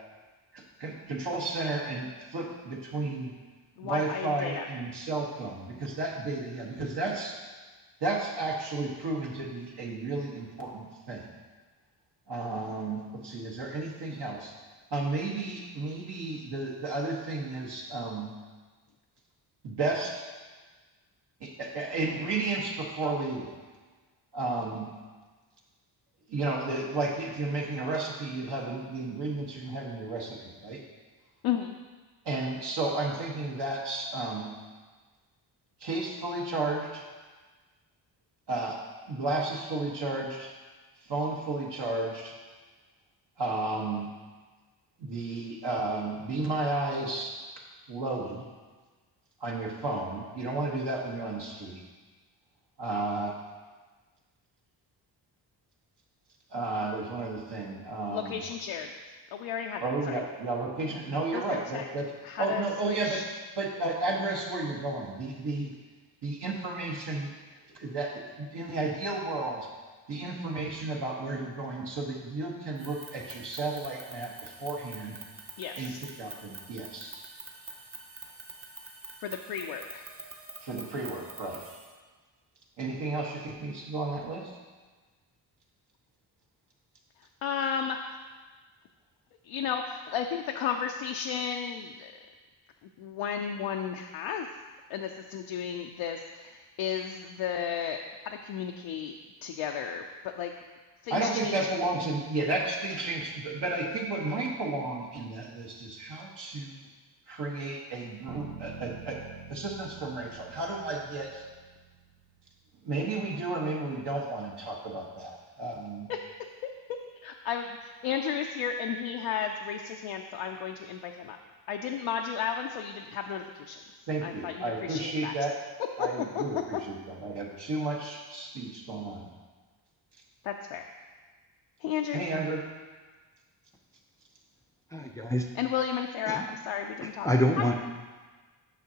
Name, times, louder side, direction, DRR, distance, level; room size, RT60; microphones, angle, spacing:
voice 1, 0.5-3.3 3.8-7.4 8.0-11.3 12.3-14.5 14.9-18.3 19.6-20.3 21.4-23.5 24.3-24.9 26.3-30.8 32.2-34.6 35.8-37.0 38.5-38.8 39.1-40.5 41.0-42.4 43.4-44.1 45.0-47.4 47.9-48.5 49.4-51.8 52.8-53.4 56.5-58.4 59.8-62.1 62.4-63.2 63.6-65.7 66.2-67.3 67.7-69.7 70.1-75.2 75.8-77.2 80.6-81.6 82.8-84.6 101.1-106.9 107.3-109.2 109.5-111.4 112.8-116.1 124.1-125.6 126.0-129.3 132.1-132.6, right 2 dB, 60° right, -2 dB, 1.4 m, -33 dB
voice 2, 3.8-4.7 31.4-31.8 58.1-58.9 59.3-59.8 60.1-60.2 61.3-61.4 61.7-61.8 62.2-63.2 75.6-76.0 79.2-80.1 87.4-88.2 89.4-92.1 93.0-94.5 94.9-99.2 99.4-100.5 101.0-101.6 116.1-116.2 117.2-121.4 121.7-123.8 124.2-125.3 126.0-126.4 126.7-126.8 130.4-130.8 131.8-132.2 135.6-137.3 137.6-137.7, left 8 dB, 80° left, 3 dB, 0.6 m, -33 dB
sound 1, 72.8-81.9, right 3 dB, 30° right, 1.0 m, -46 dB
sound 2, 108.3-112.4, right 8 dB, 85° right, 0.6 m, -46 dB
voice 3, 134.9-135.5 136.3-136.5 137.0-137.7, equal, 5° left, 2 dB, 0.6 m, -27 dB
8.1 x 5.7 x 2.8 m, 1.4 s
cardioid pair, 60°, 46 cm